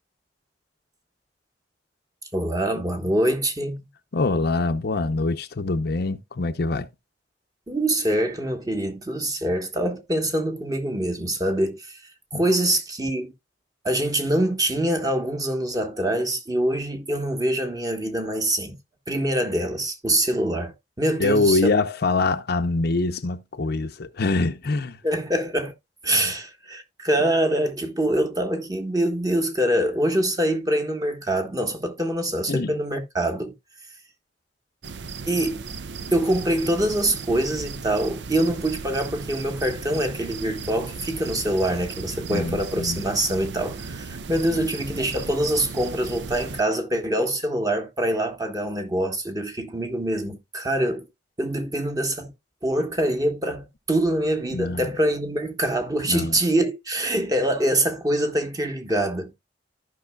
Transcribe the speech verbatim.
Olá, boa noite. Olá, boa noite, tudo bem? Como é que vai? Tudo certo, meu querido, tudo certo. Estava aqui pensando comigo mesmo, sabe? Coisas que a gente não tinha há alguns anos atrás e hoje eu não vejo a minha vida mais sem. Primeira delas, o celular. Meu Deus do Eu céu. ia falar a mesma coisa. Cara, tipo, eu tava aqui, meu Deus, cara. Hoje eu saí para ir no mercado. Não, só para ter uma noção, eu saí para ir no mercado. E eu comprei todas as coisas e tal, e eu não pude pagar porque o meu cartão é aquele virtual que fica no celular, né? Que você põe por aproximação e tal. Meu Deus, eu tive que deixar todas as compras, voltar em casa, pegar o celular para ir lá pagar o negócio. E daí eu fiquei comigo mesmo. Cara, eu, eu dependo dessa porcaria para tudo na minha vida, até Não, para ir no mercado hoje em não. dia. Ela, essa coisa tá interligada.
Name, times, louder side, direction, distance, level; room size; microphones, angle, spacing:
voice 1, 2.3-3.9 7.7-12.0 12.3-13.3 13.8-18.8 19.1-21.6 25.0-25.7 26.0-33.5 35.3-35.6 36.1-51.1 51.4-52.3 52.6-59.4, right 1 dB, 20° right, 1.4 m, -24 dB
voice 2, 4.1-6.9 12.3-12.4 21.2-25.0 26.1-26.3 32.5-32.7 42.3-43.0 44.5-44.7 54.5-54.8 56.1-56.4, left 3 dB, 60° left, 0.7 m, -24 dB
sound 1, 34.8-46.6, right 4 dB, 70° right, 0.6 m, -36 dB
14.5 x 5.5 x 2.3 m
head